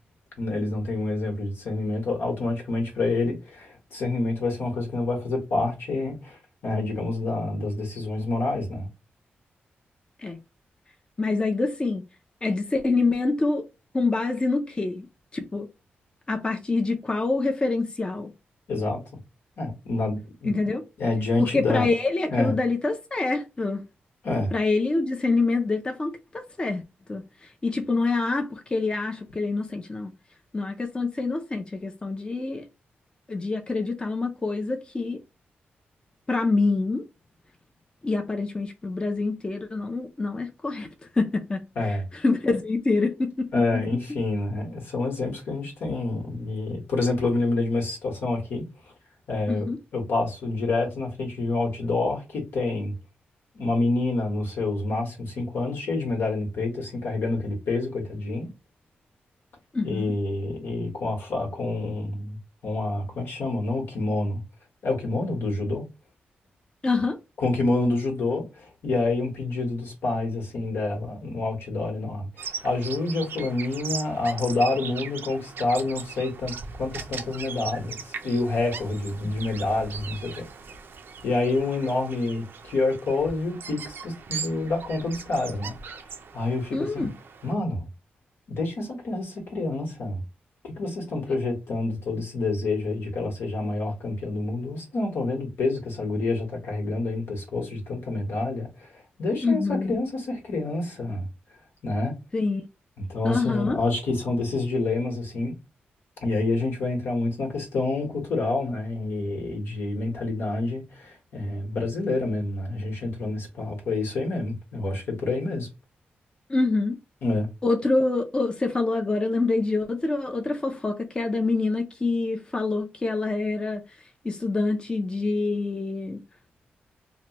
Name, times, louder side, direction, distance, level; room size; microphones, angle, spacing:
voice 1, 0.4-6.4 6.6-8.9 18.7-19.0 19.6-20.5 21.0-21.9 22.3-22.5 24.2-24.5 41.7-42.0 43.5-48.6 49.3-52.9 53.5-58.5 59.8-62.4 62.6-64.4 64.8-65.8 67.4-76.5 76.8-80.4 81.2-86.0 86.3-87.1 87.4-87.9 88.5-90.2 90.8-98.7 99.2-101.2 101.8-102.1 103.1-105.5 106.2-115.7 117.2-117.5, left 2 dB, 85° left, 1.2 m, -27 dB
voice 2, 11.2-12.0 12.4-13.6 13.9-15.1 15.3-15.7 16.3-18.3 20.4-20.8 21.4-23.8 24.5-26.8 27.1-27.3 27.6-30.1 30.5-32.7 33.3-35.2 36.3-37.0 38.0-40.9 41.2-43.8 49.5-49.8 59.7-60.1 66.8-67.2 86.7-87.1 99.4-100.0 102.3-102.7 103.2-103.8 116.5-117.0 117.6-123.8 124.2-126.2, left 3 dB, 25° left, 0.5 m, -26 dB
Bird vocalization bird call bird song, 72.4-87.5, right 6 dB, 75° right, 0.4 m, -39 dB
2.9 x 2.2 x 2.9 m
cardioid pair, 95°, 4 cm